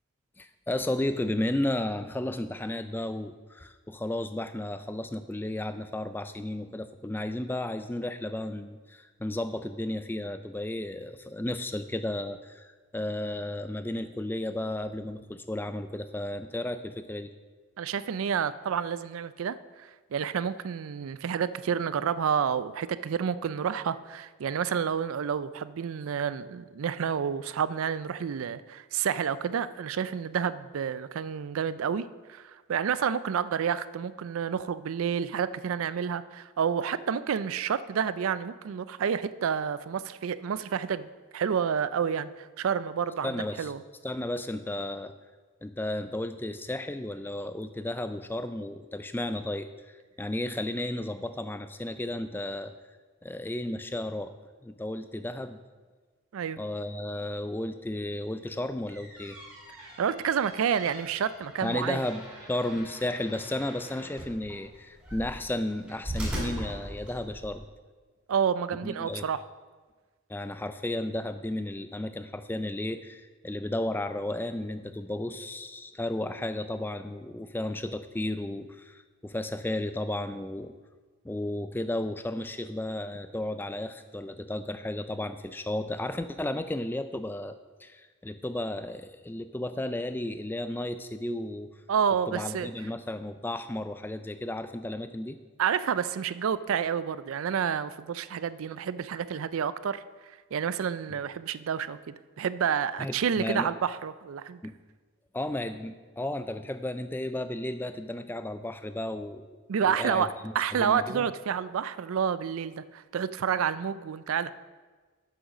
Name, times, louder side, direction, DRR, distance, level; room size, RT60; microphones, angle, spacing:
voice 1, 0.4-17.3 43.2-43.7 44.0-45.1 45.6-52.7 53.2-54.3 54.6-55.6 56.6-59.4 61.6-67.7 68.8-69.3 70.3-80.7 81.2-91.7 92.3-95.4 101.1-101.2 103.0-103.7 104.6-104.7 105.3-109.5 109.8-111.2, left 1 dB, 10° left, 10 dB, 0.3 m, -33 dB
voice 2, 17.8-43.8 56.3-56.6 59.8-62.0 68.3-69.4 91.9-92.7 95.6-100.0 100.5-104.6 109.7-114.5, right 7 dB, 70° right, 15 dB, 0.4 m, -29 dB
sound 1, 58.7-67.6, right 1 dB, 5° right, 2.4 m, -40 dB
7.7 x 6.5 x 6.2 m, 1.4 s
head